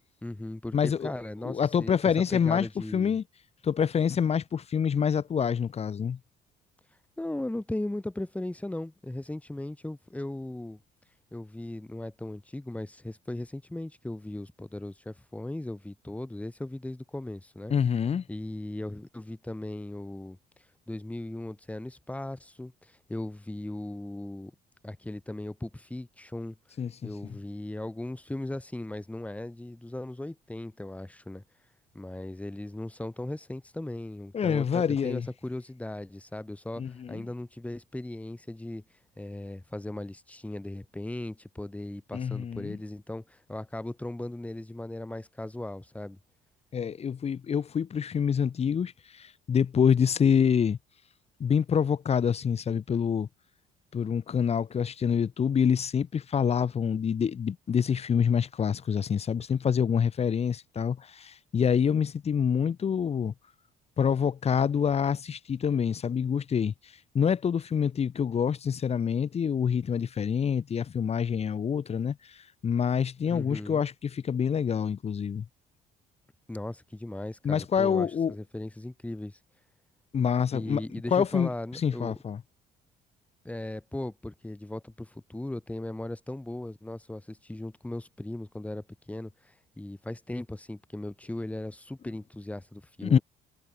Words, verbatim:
Uhum, Mas porque, o- cara, o- nossa, a tua esse- essa preferência é mais pegada por de. filme, tua preferência é mais por filmes mais atuais, no caso, né? Não, eu não tenho muita preferência, não. Recentemente eu, eu, eu vi, não é tão antigo, mas res- foi recentemente que eu vi Os Poderosos Chefões, eu vi todos, esse eu vi desde o começo, né? Uhum. E eu, eu vi também o dois mil e um Odisseia no Espaço, eu vi o, aquele também, o Pulp Fiction, Sim, sim, eu sim. vi alguns filmes assim, mas não é de, dos anos oitenta, eu acho, né? Mas eles não são tão recentes também, então É, eu, te- eu varia tenho aí. essa curiosidade, sabe? Eu só Uhum. ainda não tive a experiência de eh, fazer uma listinha de repente, poder ir passando por Uhum. eles, então eu acabo trombando neles de maneira mais casual, sabe? É, eu fui, eu fui para os filmes antigos depois de ser bem provocado, assim, sabe, pelo, por um canal que eu assistia no YouTube, e eles sempre falavam de, de- de- desses filmes mais clássicos, assim, sabe? Sempre fazia alguma referência e tal. E aí eu me senti muito provocado a assistir também, sabe? E gostei. Não é todo filme antigo que eu gosto, sinceramente, o ritmo é diferente, a filmagem é outra, né? Mas tem alguns que eu Uhum. acho que fica bem legal, inclusive. Nossa, que demais, Mas cara. qual é Pô, eu acho o, essas o referências incríveis. massa? ma- E, e Qual deixa é o eu filme? falar, n- Sim, fala, eu, fala. é, pô, porque De Volta pro Futuro eu tenho memórias tão boas. Nossa, eu assisti junto com meus primos quando eu era pequeno. E faz tempo, assim, porque meu tio, ele era super entusiasta do filme.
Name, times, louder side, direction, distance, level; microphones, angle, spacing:
voice 1, 0.2-3.2 7.2-10.8 11.3-17.7 18.3-20.4 20.9-24.5 24.8-26.6 27.0-31.4 31.9-38.8 39.2-46.2 73.3-73.8 76.5-79.4 80.5-82.2 83.4-93.2, left 1 dB, 10° left, 6.9 m, -38 dB
voice 2, 0.7-1.1 1.4-2.7 2.9-3.2 3.6-6.2 17.7-18.2 26.8-27.1 34.3-35.3 36.8-37.2 42.1-42.8 46.7-50.8 51.4-53.3 53.9-63.3 64.0-66.7 67.2-72.4 72.6-75.5 77.4-78.3 80.1-80.8 81.1-81.5 81.7-82.4 93.0-93.2, left 7 dB, 40° left, 1.7 m, -26 dB
cardioid pair, 110°, 17 cm